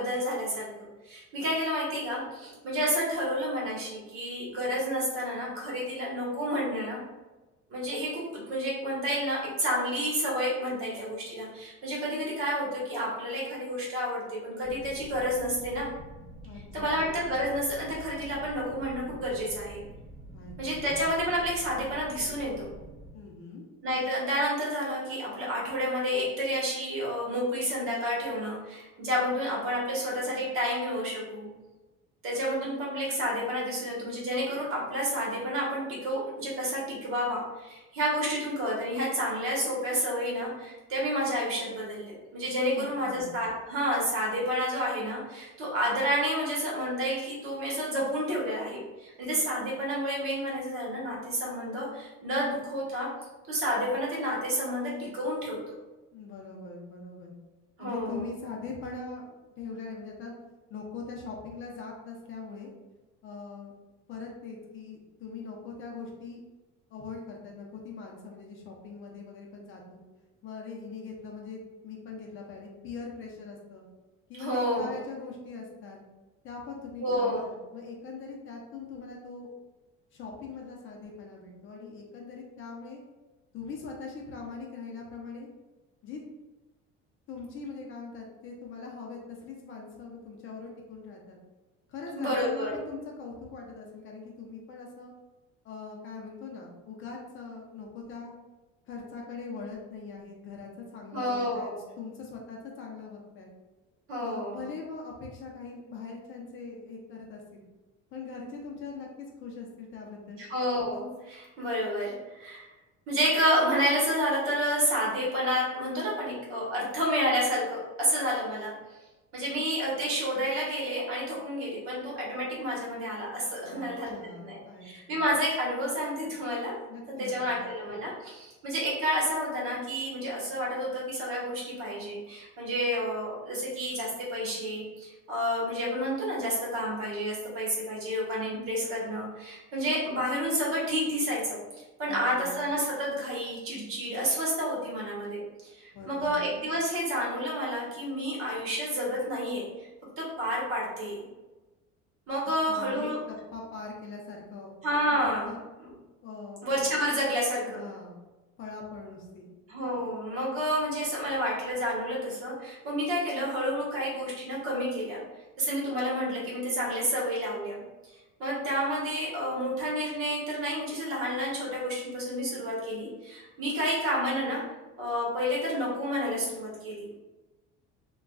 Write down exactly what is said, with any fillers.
बदल झाल्यासारखं. मी काय केलं माहिती आहे का, म्हणजे असं ठरवलं मनाशी की गरज नसताना ना खरेदीला नको म्हणणं ना, म्हणजे हे खूप म्हणजे एक म्हणता येईल ना, एक चांगली सवय म्हणता येईल त्या गोष्टीला. म्हणजे कधी-कधी काय होतं की आपल्याला एखादी गोष्ट आवडते, पण कधी त्याची गरज नसते ना. तर मला वाटतं गरज नसताना त्या खरेदीला आपण नको म्हणणं खूप गरजेचं आहे. म्हणजे अच्छा. त्याच्यामध्ये पण आपला एक साधेपणा दिसून येतो. हं, हं. नाहीतर त्यानंतर झालं, की आपल्या आठवड्यामध्ये एकतरी अशी अ, मोकळी संध्याकाळ ठेवणं, ज्यामधून आपण आपल्या स्वतःसाठी टाईम घेऊ शकू. त्याच्यामधून पण आपला एक साधेपणा दिसून येतो. म्हणजे जेणेकरून आपला साधेपणा आपण टिकवू म्हणजे कसा टिकवावा, ह्या गोष्टीतून कळतं आणि ह्या चांगल्या सोप्या सवयी ना, त्या मी माझ्या आयुष्यात बदलल्यात. म्हणजे जेणेकरून माझा अच्छा. सा हां, साधेपणा जो आहे ना, तो आदराने म्हणजे असं म्हणता येईल, की तो मी असं जपून ठेवलेला आहे. आणि त्या साधेपणामुळे मेन म्हणायचं झालं ना, नातेसंबंध न दुखवता तो साधेपणा ते नातेसंबंध टिकवून ठेवतो. बरोबर, बरोबर. म्हणजे तुम्ही हो. साधेपणा ठेवलेला आहे. म्हणजे आता नको त्या शॉपिंगला जात नसल्यामुळे अ, परत तेच, की तुम्ही नको त्या गोष्टी अव्हॉइड करताय. नको ती माणसं म्हणजे जी शॉपिंगमध्ये वगैरे पण जातो. मग अरे हिने घेतलं म्हणजे मी पण घेतलं पाहिजे. पीअर प्रेशर असतं किंवा हो. देखाव्याच्या गोष्टी असतात. त्या पण तुम्ही हो. टाळता. मग एकंदरीत त्यातून तुम्हाला तो शॉपिंगमधला साधेपणा भेटतो आणि एकंदरीत त्यामुळे तुम्ही स्वतःशी प्रामाणिक राहिल्याप्रमाणे जी तुमची म्हणजे काय म्हणतात ते तुम्हाला हवेत तसलीच माणसं मग तुमच्याबरोबर टिकून राहतात. खरंच घरच्यांना बरोबर. पण तुमचं कौतुक वाटत असेल कारण की तुम्ही पण असं अ, काय म्हणतो ना उगाच अ, नको त्या खर्चाकडे वळत नाही आहेत. घराचं चांगलं बघतायत, हो. तुमचं स्वतःचं चांगलं बघतायत. अ, हो. भले मग अपेक्षा काही बाहेरच्यांचे हे करत असतील, पण घरचे तुमच्यावर नक्कीच खुश असतील त्याबद्दल. हो. बरोबर. म्हणजे एक अ, म्हणायलाच झालं तर अ, साधेपणात म्हणतो ना आपण एक अ, अर्थ मिळाल्यासारखं असं झालं मला. म्हणजे मी अ, ते शोधायला गेले आणि थकून गेले, पण तो ऑटोमॅटिक माझ्यामध्ये आला असं म्हणायला हरकत अच्छा, नाही. मी अच्छा. माझा एक अनुभव सांगते तुम्हाला, तर नक्की, त्याच्यावरून नक्की. आठवलं मला. म्हणजे एक काळ असा होता ना, की म्हणजे असं वाटत होतं, की सगळ्या गोष्टी पाहिजे. म्हणजे अ, जसं की जास्त पैसे अ, म्हणजे आपण म्हणतो ना, जास्त काम पाहिजे, जास्त पैसे पाहिजे, लोकांना इम्प्रेस करणं. म्हणजे बाहेरून सगळं ठीक दिसायचं. पण आत बरोबर, असताना सतत घाई, चिड अस्वस्थता होती मनामध्ये. मग अ, बरोबर. एक दिवस हे जाणवलं मला, की मी आयुष्य जगत नाहीये, फक्त पार पाडते. मग अ, अच्छा, म्हणजे एक हळू टप्पा पार केल्यासारखं हां, फक्त अ, वरच्यावर जगल्यासारखं. हां, पळापळ नुसती. हो. मग अ, म्हणजे असं मला वाटलं, जाणवलं तसं. मग मी काय केलं, हळू काही गोष्टी ना कमी केल्या. जसं मी तुम्हाला म्हटलं, की मी ते चांगल्या सवयी लावल्या. मग त्यामध्ये अ, मोठा निर्णय तर नाही, म्हणजे असं लहान-लहान छोट्या गोष्टींपासून मी सुरुवात केली. मी काही कामांना ना अ, पहिले तर नको म्हणायला सुरुवात केली.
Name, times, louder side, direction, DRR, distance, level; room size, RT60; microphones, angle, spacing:
voice 1, 0.0-7.0 7.7-15.9 16.7-19.8 20.6-22.7 23.8-31.5 32.2-53.1 53.5-55.6 57.8-58.2 74.4-74.9 77.0-77.4 92.2-92.7 101.1-101.7 104.1-104.6 110.4-112.6 113.1-118.7 119.3-124.1 124.4-124.6 124.8-126.7 127.1-141.6 142.0-149.9 150.2-151.2 152.3-153.2 154.8-155.5 156.6-157.8 159.7-165.2 165.6-167.8 168.4-174.6 175.0-177.1, equal, 45° right, -4 dB, 1.2 m, -30 dB
sound 1, 14.6-23.1, equal, 10° right, 1.2 m, -47 dB
voice 2, 16.4-17.0 20.3-21.0 23.1-23.7 42.7-43.4 56.1-57.3 57.8-60.3 60.7-62.7 63.2-63.7 64.1-66.4 66.9-70.0 70.4-73.9 74.3-76.0 76.4-79.5 80.1-83.0 83.5-85.5 86.0-86.2 87.3-91.4 91.9-95.1 95.6-98.3 98.9-103.5 104.2-107.6 108.1-110.4 123.6-125.2 126.9-127.6 142.1-142.6 145.9-146.4 152.7-154.7 155.4-155.6 156.2-156.6 157.7-158.2 158.6-159.5, left 4 dB, 45° left, -1 dB, 0.6 m, -42 dB
3.6 x 2.3 x 2.3 m, 1.1 s
cardioid pair, 150°, 30 cm